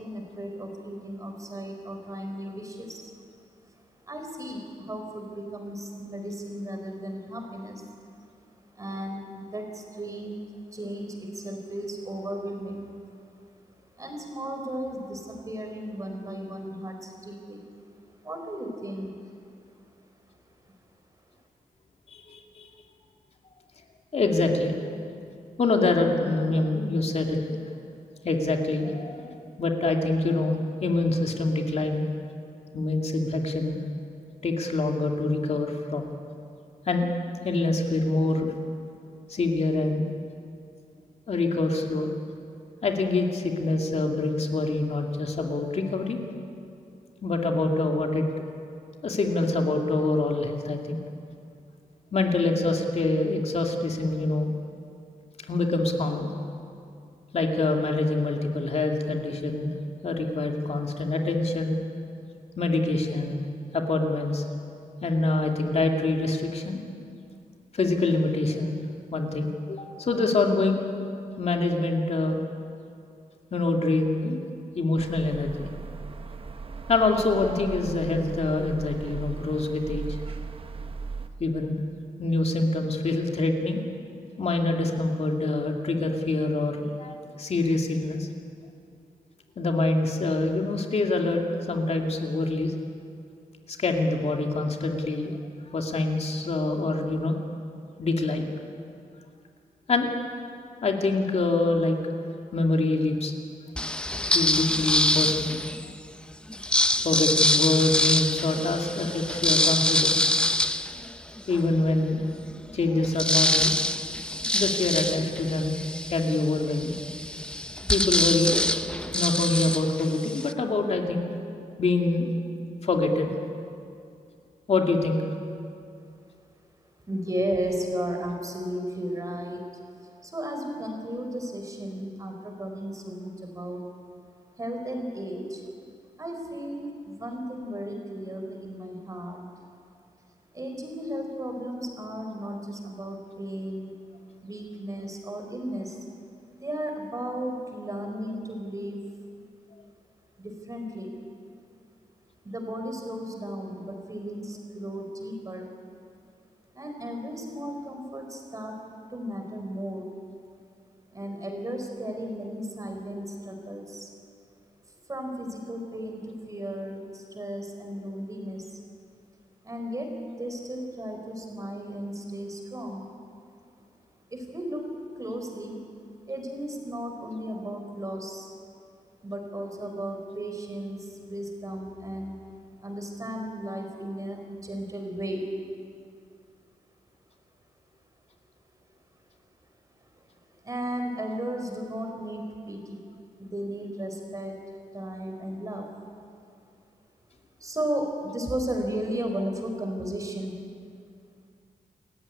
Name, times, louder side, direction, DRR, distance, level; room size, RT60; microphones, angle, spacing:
voice 1, 0.0-3.1 4.1-7.9 8.7-10.4 10.7-12.9 14.0-17.6 18.2-19.3 127.1-129.8 130.2-133.8 134.6-135.6 136.2-139.4 140.5-143.9 144.4-146.0 146.6-149.0 150.4-151.1 152.4-155.7 156.7-158.8 159.1-160.0 161.1-164.1 165.1-168.8 169.6-170.1 170.4-173.1 174.3-174.8 175.2-175.8 176.3-178.5 179.2-182.4 182.8-185.4 190.6-193.0 193.4-194.6 194.9-195.9 197.6-200.5, equal, 20° right, 3 dB, 4.0 m, -35 dB
voice 2, 22.1-22.7 24.1-24.8 25.6-27.4 27.7-27.8 28.2-32.1 32.7-33.8 34.4-36.1 36.9-37.1 37.4-38.5 39.3-40.1 41.3-42.1 42.8-46.2 47.2-48.2 49.0-51.0 52.1-54.6 55.5-56.3 57.3-59.7 60.0-61.8 62.6-63.4 63.7-64.4 65.0-66.8 67.7-68.8 69.1-70.8 71.4-72.4 73.5-74.4 74.7-75.7 76.9-80.2 81.4-81.8 82.2-83.8 84.4-88.3 89.6-91.4 91.7-92.7 93.7-95.4 95.7-97.4 98.0-98.5 99.9-100.1 100.8-102.0 102.5-103.3 104.3-105.6 107.0-110.3 111.5-112.2 112.7-113.7 114.5-115.8 116.1-117.0 117.9-118.6 119.1-121.2 121.8-122.3 122.8-123.4 124.7-125.2, left 2 dB, 45° left, 3 dB, 2.5 m, -25 dB
sound 1, 75.0-81.3, right 5 dB, 40° right, 1.1 m, -38 dB
sound 2, 103.8-105.9 106.5-111.7 112.2-112.3 112.5-120.5, left 1 dB, 5° left, 0.7 m, -25 dB
28.5 x 15.0 x 9.9 m, 2.4 s
wide cardioid pair, 155°, 15 cm